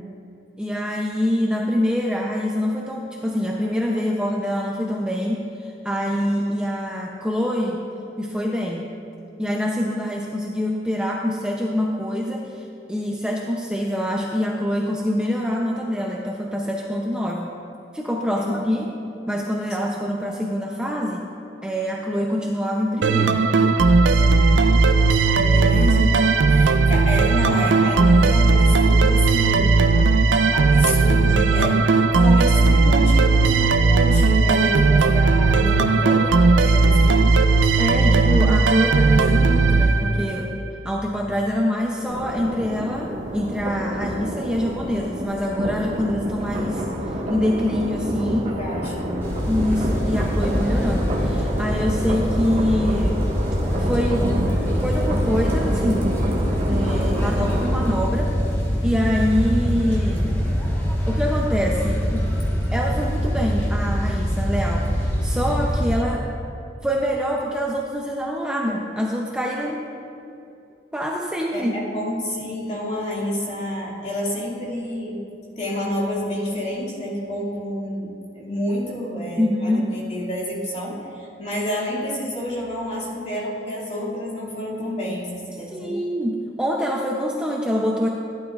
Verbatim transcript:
E aí, na primeira, a Raíssa não foi tão. Tipo assim, a primeira vez a volta dela não foi tão bem. Aí, e a Chloe me foi bem. E aí, na segunda, a Raíssa conseguiu recuperar com sete alguma coisa. E sete ponto seis eu acho. E a Chloe conseguiu melhorar a nota dela. Então, foi para sete ponto nove. Ficou próximo aqui. Mas quando elas foram para a segunda fase, é, a Chloe continuava em primeiro. É, tipo, a Chloe tá crescendo muito, né? Porque há um tempo atrás era mais só entre ela, entre a Raíssa e as japonesas. Mas agora as japonesas estão mais em declínio, assim. Isso, e a Chloe tá melhorando. Aí eu sei que foi coisa por coisa, assim, é, manobra por manobra. E aí, o que acontece? Ela foi muito bem, a Raíssa Leal. Só que ela foi melhor porque as outras não acertaram nada. As outras caíram quase É, sempre. é bom sim, então a Raíssa, ela sempre tem manobras bem diferentes, né, que pontuam muito, é, a Uhum. depender da execução, mas ela nem precisou jogar o máximo dela porque as outras não foram tão bem, não sei se você percebeu. Sim. Ontem ela foi constante, ela botou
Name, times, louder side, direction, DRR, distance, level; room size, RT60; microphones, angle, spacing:
voice 1, 0.6-7.8 8.2-8.9 9.4-12.6 12.9-17.5 17.9-18.9 19.3-21.3 21.6-23.4 25.4-25.8 37.8-40.5 40.8-46.9 47.3-48.5 49.5-53.2 53.8-54.3 54.8-56.1 56.7-58.4 58.8-60.3 61.1-62.3 62.7-66.3 66.8-69.8 70.9-71.7 79.4-79.9 85.7-88.1, equal, 5° right, -2 dB, 0.6 m, -25 dB
voice 2, 18.3-18.7 19.9-20.0 25.5-29.9 30.5-37.4 48.6-49.3 71.5-75.2 75.6-86.0, equal, 40° left, -6 dB, 2.3 m, -29 dB
sound 1, 23.0-40.5, right 3 dB, 80° right, 0.5 m, -17 dB
sound 2, 42.1-57.9, equal, 40° right, 1.6 m, -28 dB
sound 3, 49.2-66.0, equal, 15° left, 1.3 m, -24 dB
12.0 x 12.0 x 2.4 m, 2.7 s
head